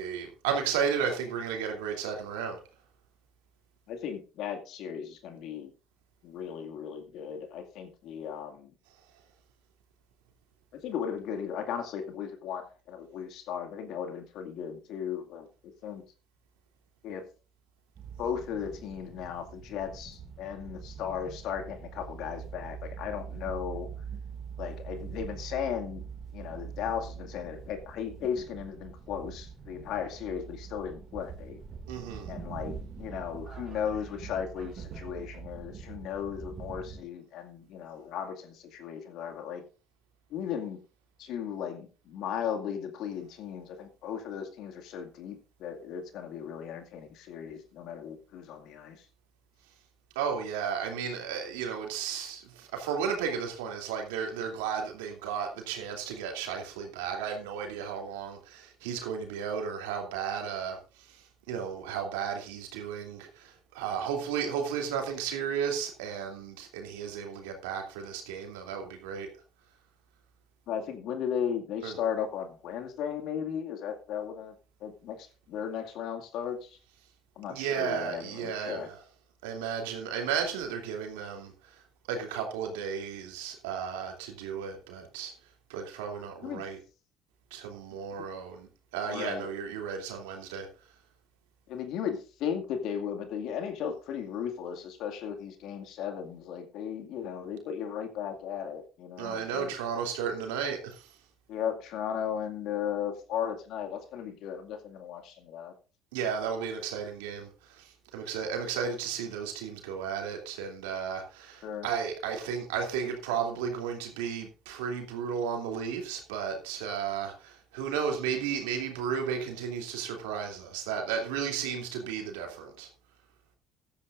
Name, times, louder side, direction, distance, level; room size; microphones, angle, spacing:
voice 1, 0.0-2.6 31.9-32.3 50.1-60.8 61.1-61.2 61.5-69.3 71.8-72.0 77.5-79.0 79.4-81.5 82.1-85.3 85.7-86.8 87.5-90.7 99.2-101.1 106.1-122.9, right 7 dB, 80° right, 2.9 m, -34 dB
voice 2, 3.9-5.7 6.2-8.7 10.7-15.5 15.8-16.0 17.0-17.3 18.2-23.9 24.6-26.0 26.3-31.6 32.3-39.6 40.3-40.8 41.2-49.0 70.7-74.5 74.8-76.8 77.4-78.9 86.4-86.6 89.1-89.5 91.7-99.7 101.5-105.7 111.6-111.9, left 8 dB, 65° left, 2.1 m, -36 dB
sound 1, 17.9-37.0, right 6 dB, 45° right, 2.3 m, -43 dB
15.0 x 12.0 x 2.6 m
hypercardioid pair, 60°, 0 cm